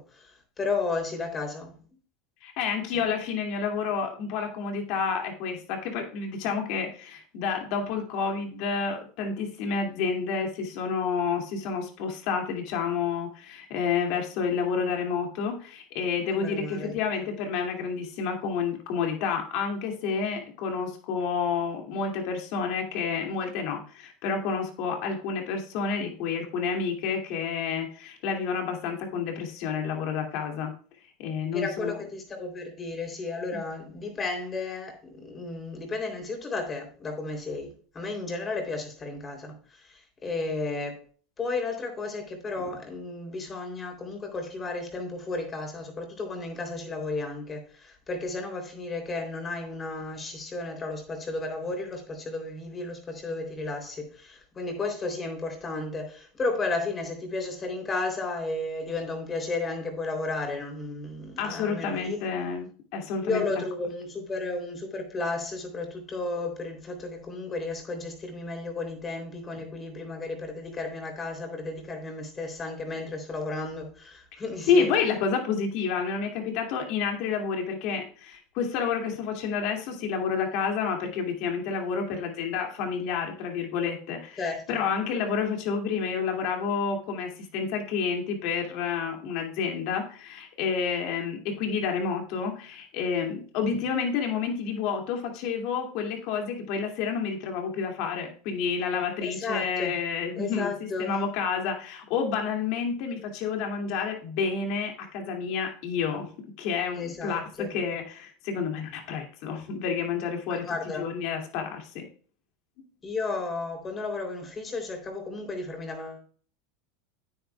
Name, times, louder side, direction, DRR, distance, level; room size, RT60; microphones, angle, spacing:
voice 1, 0.1-1.8 16.3-16.9 31.5-41.0 41.4-62.2 63.2-74.9 84.4-84.6 99.2-100.0 100.4-101.1 106.9-107.8 110.5-111.1 113.0-116.2, left 3 dB, 25° left, 3 dB, 3.4 m, -33 dB
voice 2, 2.4-30.7 31.2-32.0 33.5-33.6 61.4-63.4 74.7-100.7 101.0-106.3 106.6-112.1, left 6 dB, 60° left, 3 dB, 2.5 m, -29 dB
9.6 x 9.4 x 2.4 m, 0.41 s
supercardioid pair, 125°, 0 cm